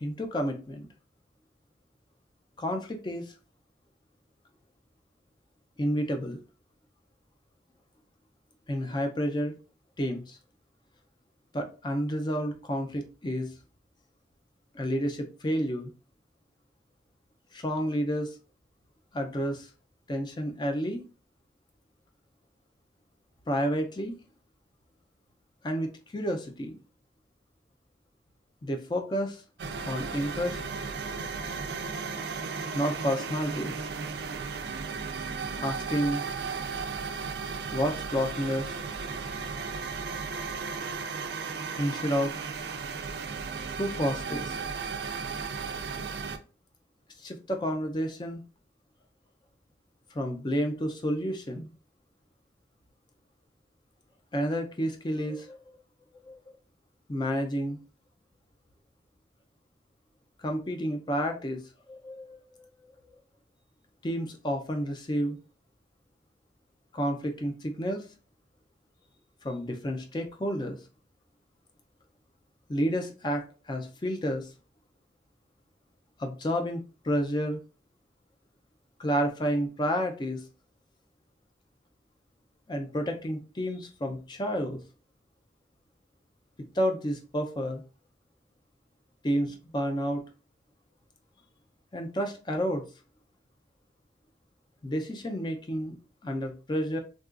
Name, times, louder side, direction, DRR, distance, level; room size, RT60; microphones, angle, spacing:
voice 1, 0.0-0.9 2.6-3.3 5.8-6.4 8.7-9.5 10.0-10.4 11.5-13.5 14.7-15.9 17.5-18.4 19.1-19.7 20.1-21.0 23.5-24.1 25.6-26.8 28.6-29.4 29.8-30.6 32.7-33.8 35.6-36.2 37.7-38.7 41.8-42.3 43.8-44.6 47.2-48.4 50.1-51.7 54.3-55.8 56.3-56.4 57.1-57.8 60.4-61.6 61.9-62.7 64.0-65.4 66.9-68.0 69.4-70.8 72.7-74.5 76.2-77.6 79.0-80.4 82.7-84.8 86.6-87.8 89.2-90.2 91.9-92.9 94.8-96.0 96.2-97.0, equal, 25° left, 4 dB, 0.4 m, -30 dB
Space Station, 29.6-46.4, right 5 dB, 65° right, 0.4 m, -35 dB
3.7 x 2.3 x 2.4 m, 0.34 s
head